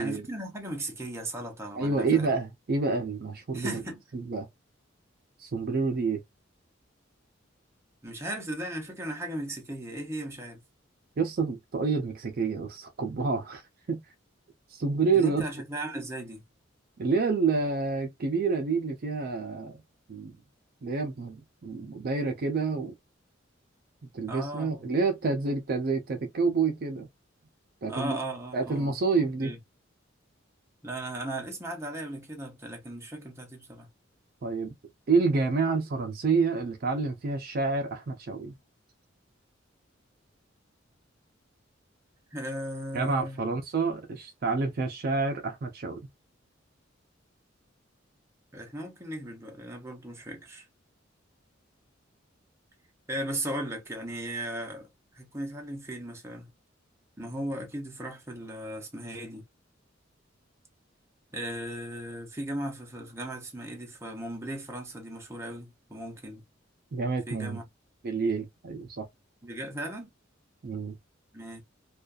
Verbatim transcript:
ايوه هنفتكر حاجة مكسيكية، سلطة ايوه، ولا ايه فراخ. بقى ايه بقى المشهور بالمكسيك بقى؟ السومبريرو دي ايه؟ مش عارف صدقني، انا فاكر ان حاجة مكسيكية، ايه هي مش عارف. يس، الطاقية المكسيكية بس قبعة. اللي هي السومبريرو بتبقى يس. شكلها عاملة ازاي دي؟ اللي هي ال- الكبيرة دي اللي فيها، اللي هي دايرة كده اه وتلبسها، اللي هي بتاعت زي بتاعت زي بتاعت الكاوبوي كده، اه بتاعت الم... اه اه بتاعت اه المصايف دي. اوكي. لا انا انا الاسم عدى عليا قبل كده بتاع- لكن مش فاكر بتاعتي بصراحة. طيب، ايه الجامعة الفرنسية اللي اتعلم فيها الشاعر أحمد شوقي؟ جامعة في آه فرنسا اتعلم فيها الشاعر أحمد شوقي. احنا ممكن نهبط بقى لأن انا برضو مش فاكر. آه بس اقول لك يعني، آه هيكون يتعلم فين مثلا؟ ما هو اكيد في راح في ال- اسمها ايه دي، آه في جامعة في, في في جامعة اسمها ايه دي في مونبليه فرنسا، دي مشهورة أوي، وممكن جامعة في جامعة. مونبلييه، أيوة صح. بجد فعلا. مم. ماشي.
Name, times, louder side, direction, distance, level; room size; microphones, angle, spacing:
voice 1, 0.0-2.3 3.5-4.0 8.0-10.6 15.1-16.4 24.3-24.8 27.9-29.0 29.4-29.6 30.8-33.9 42.3-43.4 48.5-50.7 53.1-56.5 57.2-59.4 61.3-66.4 67.3-67.6 69.4-70.1 71.3-71.6, right 1 dB, 15° right, 0.7 m, -37 dB
voice 2, 1.8-3.8 4.2-4.5 5.4-6.2 11.2-13.6 13.9-14.0 14.7-15.5 17.0-19.8 20.1-20.4 20.8-22.9 24.1-27.1 27.8-28.2 28.5-29.5 34.4-34.8 35.1-38.5 42.9-46.0 66.9-67.6 68.0-69.1 70.6-71.0, right 4 dB, 50° right, 0.4 m, -28 dB
2.4 x 2.2 x 2.3 m
head